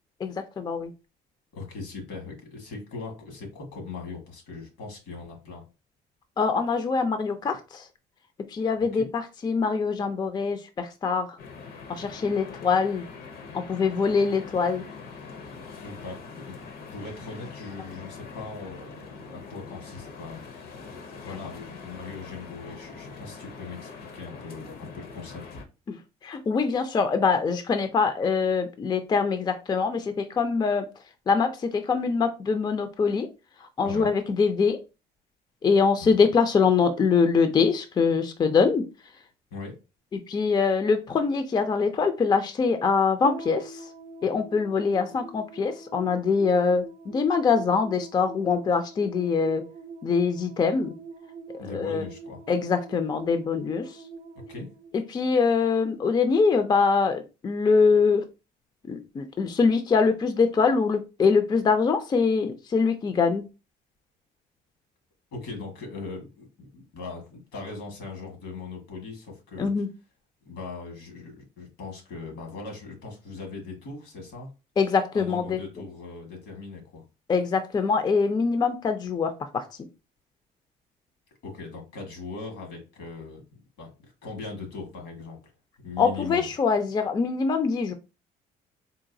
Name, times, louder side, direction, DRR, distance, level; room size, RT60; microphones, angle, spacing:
voice 1, 0.2-0.9 6.4-7.9 8.5-11.4 11.9-13.0 13.5-14.8 25.9-30.9 31.3-33.3 33.6-34.8 35.6-38.9 40.1-43.9 44.2-49.6 50.0-50.9 51.5-52.0 52.5-54.0 54.9-58.2 58.9-63.4 69.6-69.9 74.8-75.6 77.3-79.7 86.0-87.9, left 5 dB, 25° left, 9 dB, 0.4 m, -24 dB
voice 2, 1.5-5.6 8.9-9.1 15.8-20.7 21.2-25.6 33.8-34.1 36.0-36.1 39.5-39.8 51.6-52.4 54.5-54.7 65.3-69.7 70.4-74.5 75.1-77.0 81.4-83.4 83.8-85.4 85.8-86.5, left 4 dB, 85° left, 3 dB, 1.5 m, -40 dB
sound 1, 11.4-25.6, left 4 dB, 65° left, 0.7 m, -43 dB
sound 2, 43.2-55.7, right 4 dB, 75° right, 0.5 m, -44 dB
3.9 x 2.3 x 2.6 m, 0.29 s
cardioid pair, 110°, 17 cm